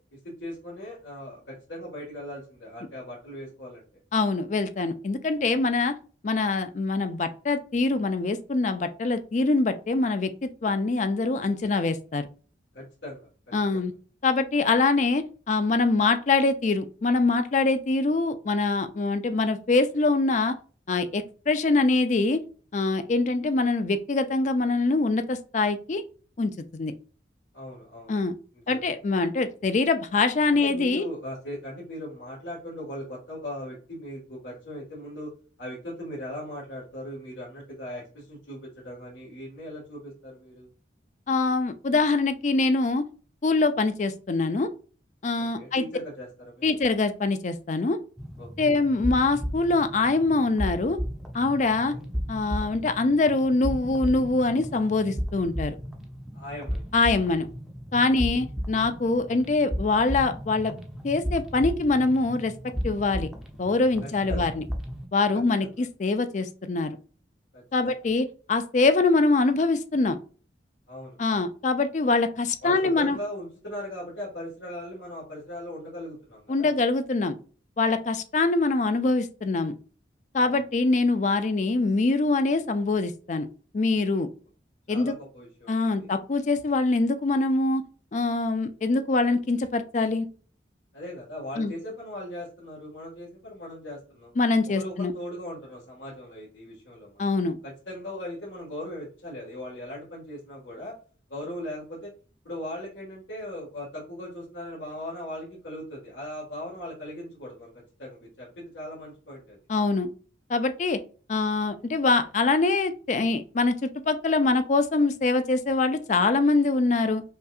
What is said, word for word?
ఇస్త్రీ చేసుకొనే ఆహ్, ఖచ్చితంగా బయటికెళ్ళాల్సిందే. అంటే ఆ బట్టలు వేసుకోవాలంటే. అవును. వెళ్తాను. ఎందుకంటే మన, మన, మన బట్ట తీరు మనం వేసుకున్న బట్టల తీరుని బట్టే మన వ్యక్తిత్వాన్ని అందరూ అంచనా వేస్తారు. ఖచ్చితంగా. ఆ! ఖచ్చితంగా. కాబట్టి అలానే ఆహ్, మనం మాట్లాడే తీరు, మనం మాట్లాడే తీరు మన హ్మ్, అంటే మన ఫేస్‌లో ఉన్న ఆహ్, ఎక్స్‌ప్రెషన్ అనేది ఆహ్, ఏంటంటే మనల్ని వ్యక్తిగతంగా మనల్ని ఉన్నత స్థాయికి ఉంచుతుంది. అవును. ఆ! అవును. అంటే నిజమే. మ అంటే శరీర భాష అంటే అనేది మీరు ఆహ్, సె అంటే మీరు మాట్లాడుతుంటే ఒకవేళ కొత్త ఆహ్, వ్యక్తి మీకు పరిచయం అయితే ముందు ఆ వ్యక్తులతో మీరెలా మాట్లాడతారు? మీరు అన్నట్టుగా ఎక్స్‌ప్రెషన్స్ చూపించడం గాని, ఇయన్నీ ఎలా చూపిస్తారు మీరు? ఆహ్, ఉదాహరణకి నేను స్కూల్‌లో పని చేస్తున్నాను. ఆహ్, ఓకే. అయితే టీచర్‌గా చేస్తారా మీరు? టీచర్‌గా పని చేస్తాను. అయితే ఓకే. మా స్కూల్‌లో ఆయమ్మ ఉన్నారు. ఆవిడ ఆహ్, అంటే అందరూ నువ్వు, నువ్వు అని సంబోధిస్తూ ఉంటారు. ఆయమ్మని. ఆయమ్మను. కానీ నాకు అంటే వాళ్ళ, వాళ్ళ చేసే పనికి మనము రెస్పెక్ట్ ఇవ్వాలి. గౌరవించాలి ఖచ్చితంగా. వారిని. వారు మనకి ఖచ్చితంగా. సేవ చేస్తున్నారు. ఖచ్చితంగా. కాబట్టి ఆ సేవను మనం అనుభవిస్తున్నాం. అవును. ఆ! కాబట్టి వాళ్ళ వాళ్ళు కష్టాన్ని మనం శుభ్రంగా ఉంచుతున్నారు కాబట్టి ఆ పరిసరాలని మనం ఆ పరిసరాల్లో ఉండగలుగుతున్నాం గదా! ఉండగలుగుతున్నాం. వాళ్ళ కష్టాన్ని మనం అనుభవిస్తున్నాము. అవును. కాబట్టి నేను వారిని మీరు అనే సంబోధిస్తాను. మీరు. చాలా ఎందుకు గొప్ప విషయం ఆ! అండి ఇది. తక్కువ చేసి వాళ్ళని ఎందుకు మనము ఆహ్, ఎందుకు వాళ్ళని కించపరచాలి? అదే గదా! వాళ్ళు హ్మ్. చేసే పని వాళ్ళు జేస్తున్నారు. మనం చేసే పని మనం చేస్తున్నాం. మనం ఒకళ్ళకొకళ్ళు చేస్తున్నాం. తోడుగా ఉంటున్నాం సమాజంలో అయితే ఈ విషయంలో మనం. అవును. ఖచ్చితంగా అయితే మనం గౌరవం ఇచ్చాలి. అది వాళ్ళు ఎలాంటి పని చేసినా గూడా గౌరవం లేకపోతే ఇప్పుడు వాళ్ళకేంటంటే ఆహ్, తక్కువగా చూస్తున్నారనే భావన వాళ్ళకి కలుగుతది. ఆ భావన వాళ్ళకి కలిగించకూడదు మనం ఖచ్చితంగా. మీరు చెప్పింది చాలా మంచి పాయింట్ అది. అవును. కాబట్టి ఆహ్, అంటే వ అలానే తె మన చుట్టుపక్కల మన కోసం సేవ చేసేవాళ్ళు చాలామంది ఉన్నారు.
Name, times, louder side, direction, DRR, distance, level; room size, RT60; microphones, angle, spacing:
voice 1, 0.1-3.9 5.5-5.6 12.7-13.8 27.5-28.2 28.5-28.8 30.5-35.3 35.6-40.7 45.4-46.8 48.4-48.7 51.8-52.0 56.3-56.8 58.1-58.2 64.0-64.5 65.6-65.7 67.5-67.9 70.9-71.2 72.6-76.7 80.4-80.6 84.9-86.1 90.9-94.3 94.7-97.2 97.6-100.9 101.3-102.1 102.4-109.6, left 1 dB, 85° left, -7 dB, 1.6 m, -39 dB
voice 2, 4.1-5.9 6.2-12.2 13.5-13.9 14.2-20.6 20.9-22.4 22.7-26.0 26.4-26.9 28.1-28.4 28.7-31.0 41.3-43.0 43.4-44.7 45.2-45.8 46.6-48.0 48.6-51.0 51.3-52.0 52.3-55.8 56.9-57.5 57.9-60.7 61.0-63.3 63.6-64.6 65.1-67.0 67.7-70.2 71.2-73.2 76.5-77.4 77.8-79.8 80.3-83.5 83.7-84.3 84.9-85.1 85.7-87.8 88.1-90.3 91.6-91.7 94.4-95.1 97.2-97.6 109.7-110.1 110.5-111.0 111.3-117.2, left 3 dB, 40° left, 10 dB, 0.4 m, -24 dB
sound 1, 48.2-65.1, equal, ahead, 0.6 m, -34 dB
5.4 x 2.4 x 2.4 m, 0.39 s
head